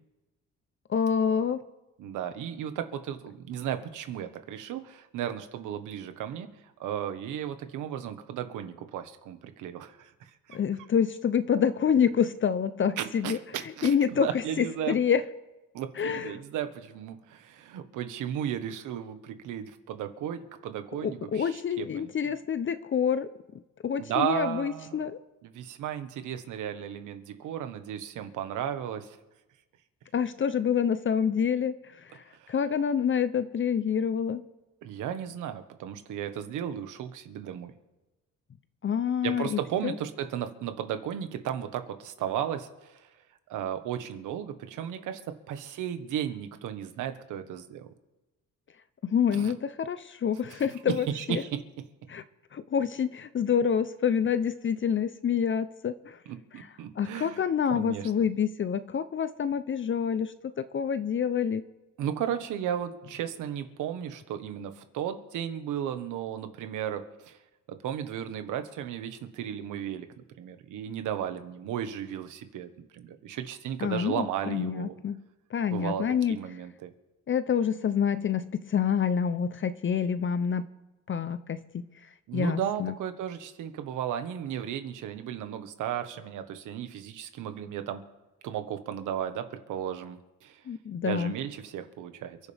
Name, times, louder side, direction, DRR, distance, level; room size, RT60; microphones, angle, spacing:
voice 1, 0.9-1.6 10.5-13.4 13.8-15.2 16.0-16.3 21.0-23.3 23.8-25.2 30.1-34.4 38.8-39.9 49.0-51.4 52.1-52.2 52.5-56.2 56.5-56.7 57.0-61.6 73.8-75.2 75.5-76.4 77.3-80.7 81.1-81.8 82.3-82.9 90.7-91.3, left 7 dB, 40° left, 12 dB, 0.7 m, -27 dB
voice 2, 2.0-6.5 6.8-10.6 13.0-15.0 15.7-22.1 24.0-25.0 25.4-29.2 32.4-32.5 34.8-37.7 39.2-43.1 43.5-47.9 49.3-49.5 51.1-51.6 56.3-57.4 57.7-58.2 62.0-67.4 67.7-70.1 70.4-75.0 75.7-76.9 82.3-88.0 88.4-90.6 91.0-92.4, right 9 dB, 90° right, 8 dB, 1.4 m, -35 dB
29.0 x 11.5 x 3.5 m, 1.1 s
cardioid pair, 90°, 30 cm